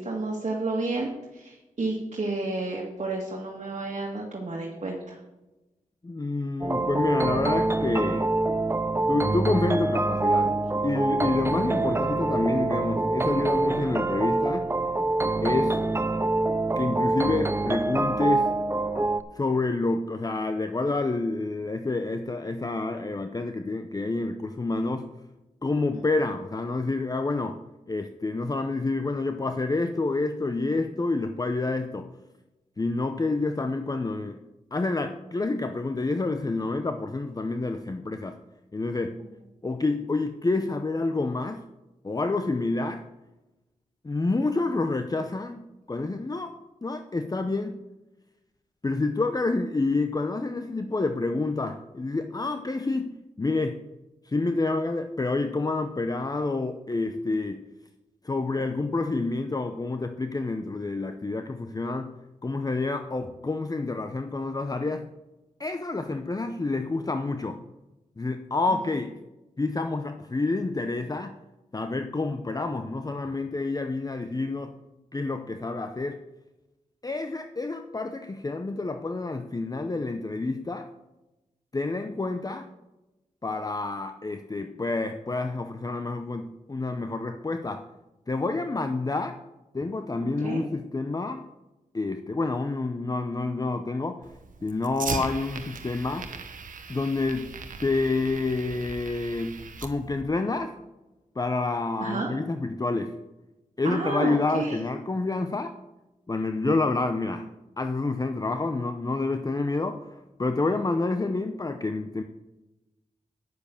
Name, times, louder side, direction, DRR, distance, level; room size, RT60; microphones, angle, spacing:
voice 1, 0.0-5.2 90.4-90.6 102.0-102.3 103.8-104.8 106.7-106.8, right 2 dB, 55° right, -2 dB, 2.0 m, -31 dB
voice 2, 6.0-8.3 9.1-10.5 10.8-14.6 15.4-15.8 16.8-18.5 19.3-25.1 25.6-27.6 27.9-32.1 32.8-34.4 34.7-38.4 38.7-39.2 39.6-41.6 42.0-43.0 44.0-46.5 46.8-47.8 48.8-53.8 54.2-57.6 58.2-62.1 62.4-65.1 65.6-67.6 68.2-69.1 69.6-71.3 71.7-74.8 75.1-76.2 77.0-80.9 81.7-82.7 83.4-87.8 88.3-89.3 89.7-91.4 91.9-94.2 94.6-96.3 96.9-97.5 97.8-100.7 101.4-103.1 103.8-105.7 106.3-107.5 107.8-112.2, left 3 dB, 30° left, 8 dB, 0.7 m, -28 dB
sound 1, 6.6-19.2, right 2 dB, 20° right, 0.6 m, -25 dB
Fire, 94.2-100.2, right 5 dB, 80° right, 1.1 m, -38 dB
9.5 x 7.0 x 6.8 m, 1.0 s
cardioid pair, 55°, 14 cm